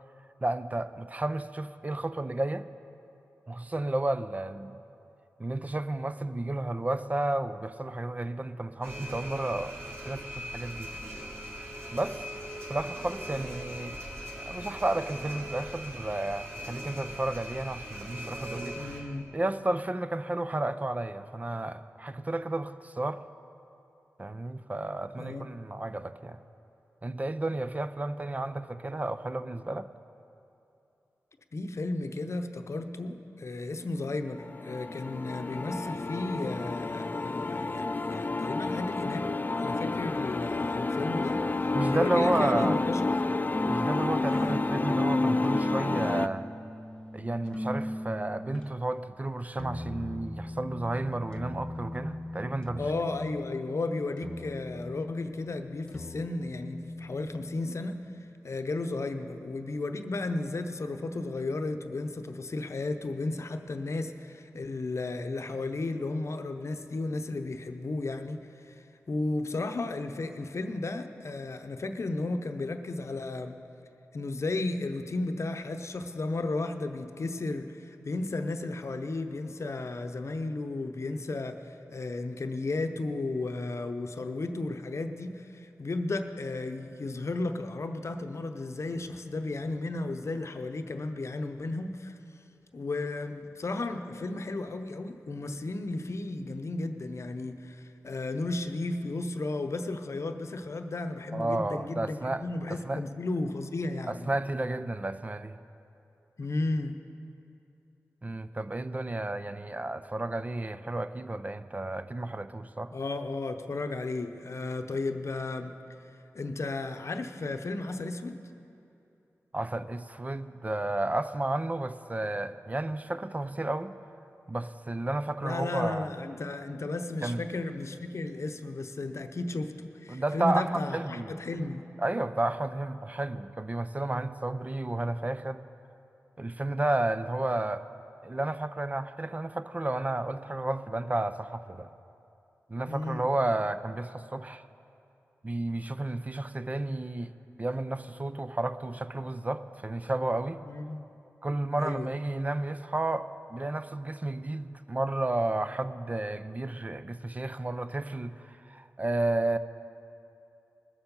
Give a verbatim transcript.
لأ أنت متحمّس تشوف إيه الخطوة اللي جاية، وخصوصًا اللي هو ال ال إن أنت شايف الممثل بييجي له هلوسة وبيحصل له حاجات غريبة، أنت متحمّس إن أنت أول مرّة في ناس بتشوف الحاجات دي. بس في الآخر خالص يعني مش هاحرق لك الفيلم في الآخر، هاخلّيك أنت تتفرّج عليه يعني عشان ما تجيش في الآخر تقول لي إيه يا اسطى الفيلم كان حلو وحرقته عليّا، فأنا حكيته لك كده باختصار فاهمني، فأتمنى أيوه. يكون عجبك يعني. أنت إيه الدنيا في أفلام تانية عندك فاكرها أو حلوة بالنسبة لك؟ في فيلم كده افتكرته آه، اسمه زهايمر. آه، كان بيمثل فيه آه، يعني تقريبا عادل إمام. أنا فاكر ال- الفيلم ده. مش ده اللي بيحكي لك هو يعني عن بشر. مش ده اللي هو تقريبًا الفيلم اللي هو كان كل شوية يعني مش عارف بنته تقعد تدّي له برشام عشان يحصل له زهايمر وينام أكتر وكده، تقريبًا ده مش اه ايوه ايوه، هو بيوريك آه، راجل كده كبير في السن، يعني في حوالي خمسين سنة. آه، جاله زهايمر، وبيوريك بقى ان ازاي تصرفاته اتغيرت، وبينسى تفاصيل حياته، وبينسى حتى الناس ال- اللي حواليه، اللي هم اقرب ناس ليه والناس اللي بيحبوه يعني. وبصراحة الف... الفيلم ده آه، انا فاكر ان هو كان بيركز على انه ازاي الروتين بتاع حياة الشخص ده مرة واحدة بيتكسر. بينسى الناس اللي حواليه، بينسى زمايله، بينسى آه، امكانياته و- وثروته والحاجات دي. وبيبدأ آه، يظهر لك الأعراض بتاعة المرض، ازاي الشخص ده بيعاني منها، وازاي اللي حواليه كمان بيعانوا منهم. وبصراحة الفيلم حلو قوي قوي، والممثلين اللي فيه جامدين جدا يعني. آه، نور الشريف، يسرا، وباسل الخياط. باسل الخياط ده انا بحبه جدا آه، ده جدا جدا، أسماء وبحس أسماء تمثيله فظيع يعني. أسماء تقيلة جدًا الأسماء دي. امم إمم، طب إيه الدنيا يعني أتفرّج عليه حلو أكيد والّا إيه؟ أنت أكيد ما حرقتوش صح؟ اه اه، اتفرج عليه. آه طيب، آه انت عارف فيلم عسل اسود؟ عسل أسود أسمع عنه بس آه، يعني مش فاكر تفاصيل أوي، بس اللي أنا فاكره إن لا لا لا هو لا، انت انت بس مش كان فاكر مش فاكر الاسم، بس انت اكيد شفته. ده الفيلم بتاع ده أحمد بتاع احمد حلمي. حلمي. أيوه بتاع أحمد هم حلمي، كان بيمثلوا مع هند صبري وهالة فاخر. الفيلم ده اللي هو اللي انا فاكره، انا هحكي لك اللي انا فاكره، لو انا قلت حاجه غلط يبقى انت صحح لي بقى. اللي انا فاكره اللي هو امم كان بيصحى الصبح بي بيشوف ان في شخص تاني بيعمل نفس صوته وحركته وشكله بالظبط، فاهمني شبهه قوي. امم كل مره لما ايوه. يجي ينام يصحى بيلاقي نفسه بجسم جديد، مره حد كبير جسم شيخ، مره طفل. آه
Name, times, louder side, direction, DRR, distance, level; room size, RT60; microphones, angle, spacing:
voice 1, 0.4-2.7 3.5-4.8 5.4-9.7 10.0-10.9 11.9-12.2 12.7-14.0 14.4-23.2 24.2-26.4 27.0-29.9 41.7-42.8 43.6-46.5 47.1-52.8 101.3-103.0 104.1-105.6 108.2-112.9 119.5-123.9 124.5-126.1 127.2-127.4 130.1-131.3 132.0-135.6 136.4-137.8 138.2-141.9 142.7-144.6 145.4-147.3 147.6-150.6 151.4-159.6, right 2 dB, 25° right, 11 dB, 0.5 m, -32 dB
sound 1, 8.8-19.0, equal, 50° right, 3.7 m, -40 dB
voice 2, 18.7-19.3 25.2-25.5 31.5-43.1 44.3-44.6 52.8-58.0 58.4-73.6 74.1-92.2 92.7-104.3 106.4-107.0 112.9-115.7 116.3-118.4 125.4-131.8 142.9-143.3 150.6-151.1 151.8-152.1, left 2 dB, 55° left, 7 dB, 0.8 m, -34 dB
sound 2, 34.4-46.3, left 3 dB, 30° left, 0.4 m, -30 dB
sound 3, 42.3-48.7 49.6-57.6, left 1 dB, 15° left, 1.4 m, -39 dB
20.5 x 7.1 x 5.4 m, 2.7 s
cardioid pair, 45°, 6 cm